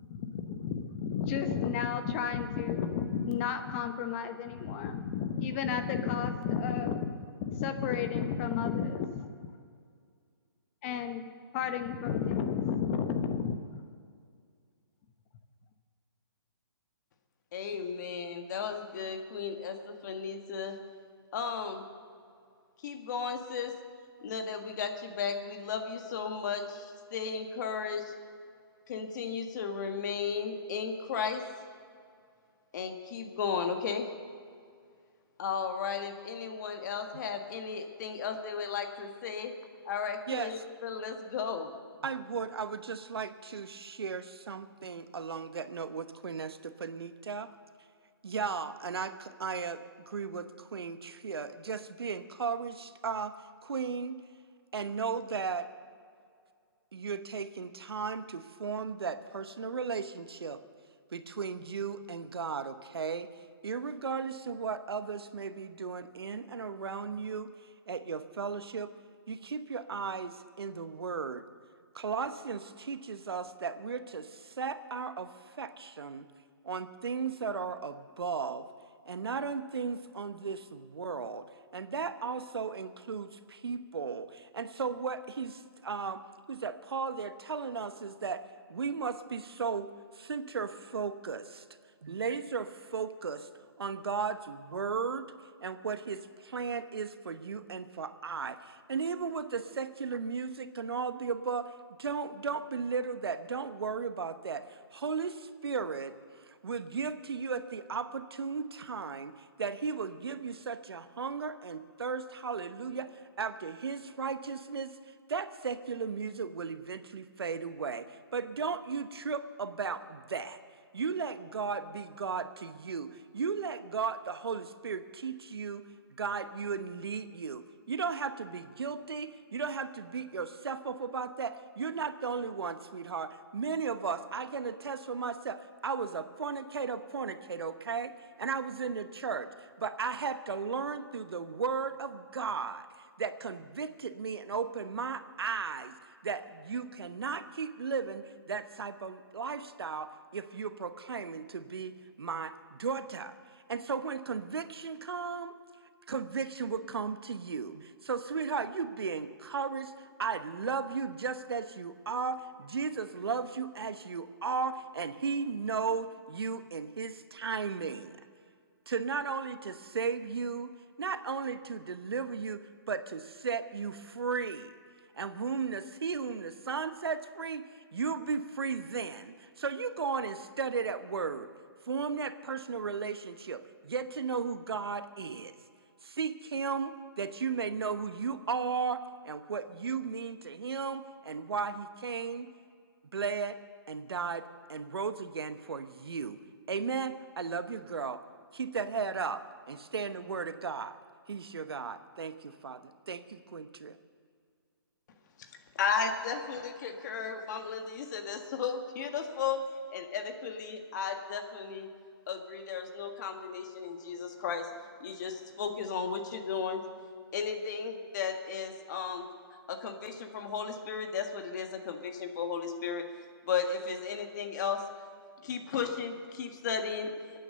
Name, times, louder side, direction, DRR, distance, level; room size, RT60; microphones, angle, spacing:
voice 1, 0.1-7.1 7.4-9.3 10.8-11.3 11.5-13.6, left 7 dB, 30° left, 8 dB, 1.1 m, -32 dB
voice 2, 17.5-20.8 21.3-21.9 22.8-23.8 24.2-28.1 28.9-31.5 32.7-34.1 35.4-39.5 39.8-41.7 205.7-209.6 209.9-211.9 212.3-214.7 215.0-216.8 217.3-219.3 219.7-223.0 223.5-224.8 225.4-227.1, left 6 dB, 45° left, 5 dB, 1.7 m, -34 dB
voice 3, 42.0-47.5 48.2-53.3 53.6-54.2 54.7-55.7 56.9-60.6 61.1-63.3 63.6-67.5 67.9-68.9 69.3-71.4 71.9-76.3 76.6-78.7 79.0-81.5 81.7-86.2 86.5-88.4 88.7-89.9 90.1-91.6 92.0-93.5 93.8-95.3 95.6-101.7 102.0-106.1 106.4-115.0 115.3-120.6 120.9-125.8 126.1-142.9 143.2-146.0 146.2-153.3 153.7-155.5 156.1-168.2 168.9-174.7 175.1-181.5 181.8-185.5 186.0-192.5 193.1-193.6 193.9-194.4 194.7-196.4 196.7-198.2 198.5-201.0 201.3-204.0, right 5 dB, 75° right, 11 dB, 1.0 m, -35 dB
23.5 x 9.2 x 6.6 m, 2.2 s
hypercardioid pair, 140°, 13 cm